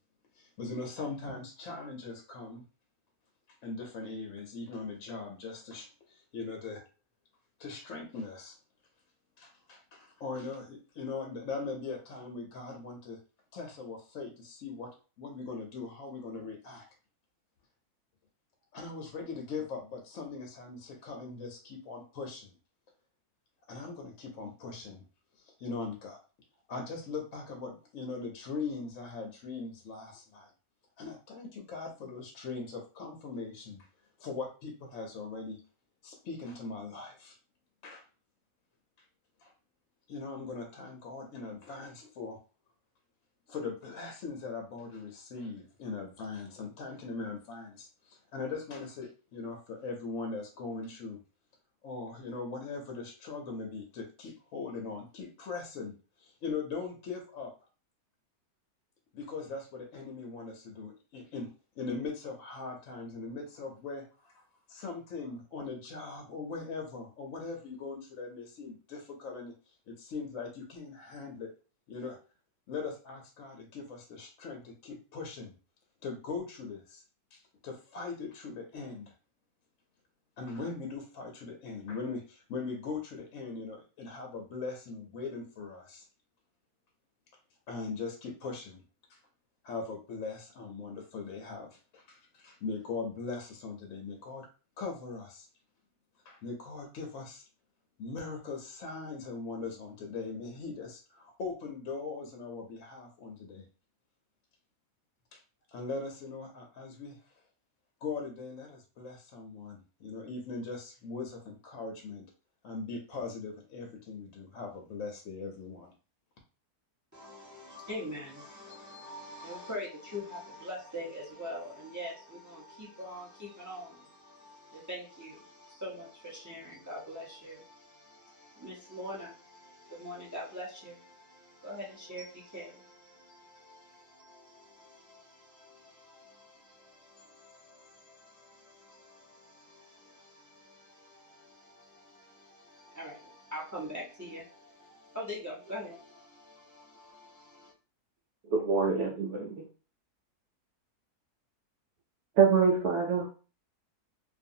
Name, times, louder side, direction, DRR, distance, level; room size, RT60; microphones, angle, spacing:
voice 1, 0.3-2.6 3.5-6.8 7.6-8.6 9.4-13.2 13.5-16.8 18.7-22.5 23.7-25.0 25.4-26.2 26.7-30.5 31.0-33.9 34.2-35.6 36.0-37.3 37.8-38.0 39.4-39.5 40.1-42.4 43.5-51.2 51.8-57.5 59.1-61.5 61.8-64.4 64.7-69.6 69.9-71.5 71.9-72.2 72.7-75.5 76.0-77.0 77.3-79.1 80.4-86.0 87.7-88.8 89.1-89.2 89.6-94.5 94.8-95.5 96.2-97.4 98.0-103.6 105.3-105.4 105.7-107.2 108.0-112.3 112.6-115.9, left 4 dB, 65° left, 1 dB, 0.8 m, -40 dB
voice 2, 117.1-147.7, left 1 dB, 20° right, -5 dB, 0.5 m, -44 dB
voice 3, 148.5-149.7 152.4-153.3, right 5 dB, 75° right, 0 dB, 1.0 m, -25 dB
2.5 x 2.5 x 2.6 m, 0.35 s
omnidirectional pair, 1.7 m